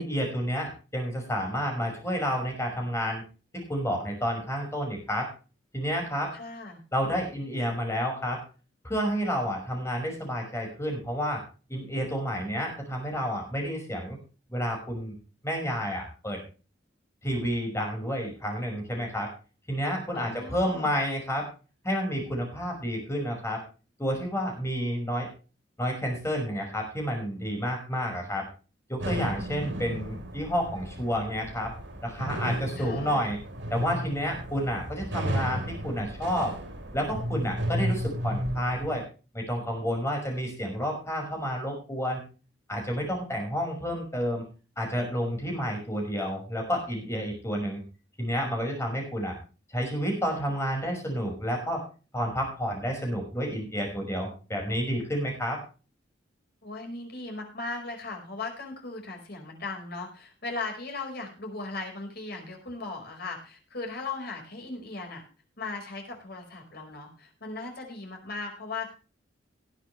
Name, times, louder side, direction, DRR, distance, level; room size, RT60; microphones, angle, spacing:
voice 1, 0.0-3.2 3.7-5.3 5.7-6.3 6.9-8.4 8.8-11.4 11.7-14.2 14.5-15.1 15.4-16.4 17.2-19.3 19.7-21.5 21.8-23.6 24.0-25.3 25.8-28.5 28.9-31.7 32.0-33.4 33.7-36.6 36.9-39.0 39.3-42.2 42.7-44.4 44.8-47.8 48.2-49.3 49.7-51.8 52.1-55.6, equal, 15° left, 1 dB, 5.7 m, -30 dB
voice 2, 6.3-6.8 20.1-20.9 32.8-33.3 56.6-65.2 65.6-68.9, left 3 dB, 60° left, 2 dB, 4.9 m, -38 dB
sound 1, 29.0-39.0, equal, 85° right, 4.2 m, -34 dB
19.0 x 10.0 x 3.3 m, 0.34 s
head